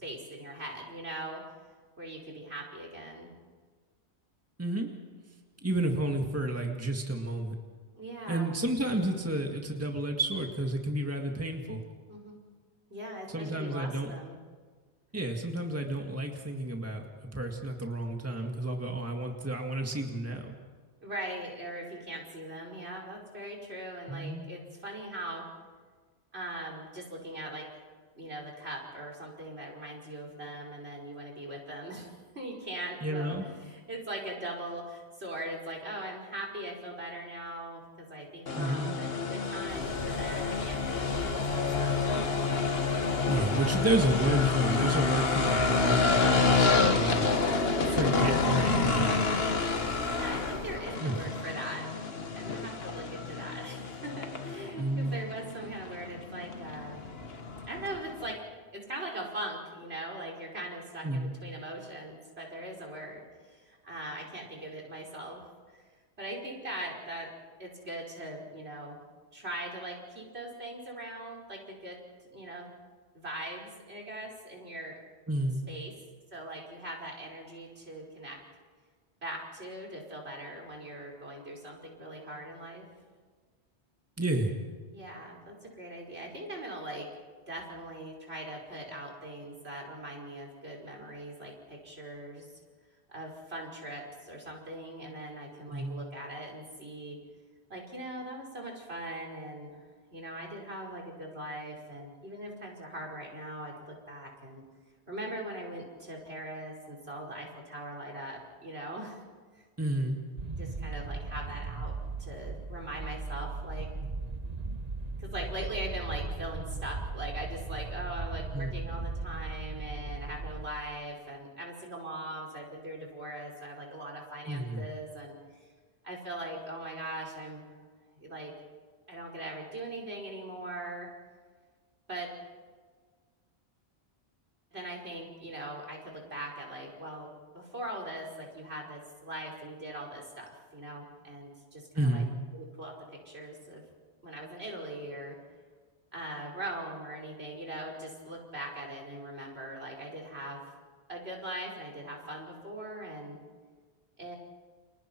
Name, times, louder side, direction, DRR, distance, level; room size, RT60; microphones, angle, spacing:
voice 1, 0.0-1.4 2.0-3.3 7.9-8.6 12.1-12.4 12.9-14.4 21.0-25.5 26.3-27.7 28.1-42.3 50.0-51.9 52.4-57.1 57.7-58.4 58.7-65.8 66.2-67.3 67.6-69.0 69.3-72.0 72.3-72.7 73.1-75.0 75.7-75.9 76.3-78.4 79.2-82.9 84.9-87.1 87.5-92.5 93.1-97.2 97.7-99.8 100.1-104.6 105.1-109.2 109.5-109.6 110.6-111.9 112.2-113.9 115.2-125.3 126.0-127.6 128.2-128.5 129.1-131.1 132.1-132.3 134.7-142.2 142.5-143.8 144.2-145.4 146.1-150.6 151.1-153.4 154.2-154.4, right 1 dB, 65° right, -1 dB, 5.4 m, -41 dB
voice 2, 4.6-4.9 5.6-7.6 8.3-11.8 13.3-14.1 15.1-17.1 17.3-20.5 24.1-24.4 33.0-33.5 38.5-39.0 43.3-49.2 51.0-51.2 54.8-55.2 61.0-61.3 75.3-75.6 84.2-84.5 95.7-96.0 109.8-110.2 118.5-118.7 124.5-124.9 141.9-142.3, right 1 dB, 15° right, 2 dB, 1.9 m, -31 dB
sound 1, 38.5-58.3, left 4 dB, 65° left, 1.7 m, -29 dB
sound 2, 39.7-50.8, left 1 dB, 80° left, 5.1 m, -40 dB
sound 3, 110.4-120.7, right 3 dB, 35° right, 1.4 m, -37 dB
30.0 x 28.5 x 4.6 m, 1.5 s
omnidirectional pair, 1.1 m